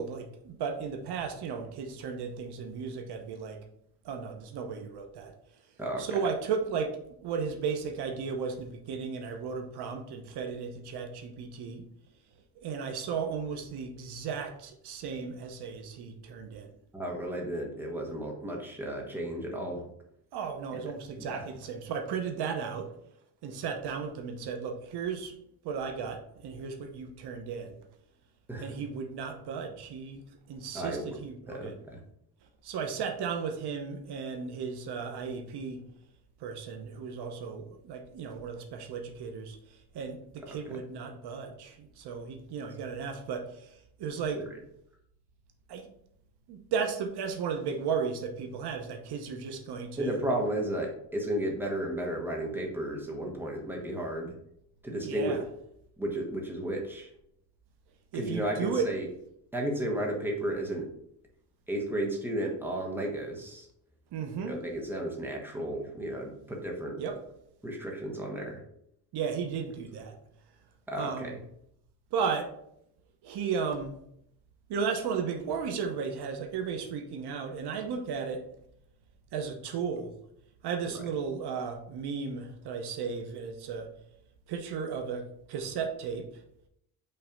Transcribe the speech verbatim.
Like, but in the past, you know, when kids turned in things in music, I'd be like, oh no, there's no way you wrote that. Oh, okay. So I took like what his basic idea was in the beginning, and I wrote a prompt and fed it into ChatGPT, and I saw almost the exact same essay as he turned in. Oh, really? It, it wasn't much uh, change at all? Oh no, it was almost exactly the same. So I printed that out and sat down with them and said, look, here's what I got, and here's what you turned in. And he would not budge. He insisted he wrote it. Okay. So I sat down with him and his uh, I E P person, who was also like, you know, one of the special educators, and the kid okay. would not budge. So he, you know, he got an F, but it was like, I, that's the that's one of the big worries that people have, is that kids are just going to. And the problem is that it's going to get better and better at writing papers. At one point, it might be hard to distinguish yeah. which is which is which. If you, you know, I can it, say I can say write a paper as an eighth grade student on Legos. Mm-hmm. You know, make it sound as natural. You know, put different yep. restrictions on there. Yeah, he did do that. Oh, okay, um, but he, um, you know, that's one of the big worries everybody has. Like everybody's freaking out, and I look at it as a tool. I have this right. little uh, meme that I save, and it's a picture of a cassette tape.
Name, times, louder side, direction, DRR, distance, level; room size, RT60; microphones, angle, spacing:
voice 1, 0.0-3.6 4.0-5.3 6.0-11.8 12.6-16.7 20.3-22.9 23.4-25.3 25.6-27.8 28.6-31.8 32.6-35.8 36.4-44.4 45.7-45.9 46.5-50.2 55.0-55.4 58.1-58.9 64.1-64.6 67.0-67.2 69.1-70.2 71.0-71.4 72.1-72.5 73.2-73.9 74.7-78.4 79.3-80.1 80.6-83.9 84.5-86.4, right 6 dB, 75° right, 6 dB, 0.9 m, -35 dB
voice 2, 16.9-19.8 20.7-20.9 21.2-21.4 28.5-28.7 30.7-31.2 31.5-32.0 40.5-40.8 44.3-44.5 50.0-54.3 54.8-55.4 56.0-57.1 58.1-59.1 59.5-60.9 61.7-63.7 64.4-67.0 67.6-68.6 70.9-71.4 80.9-81.0, right 1 dB, 5° right, -1 dB, 1.3 m, -33 dB
5.6 x 3.3 x 5.1 m, 0.73 s
cardioid pair, 130°, 40 cm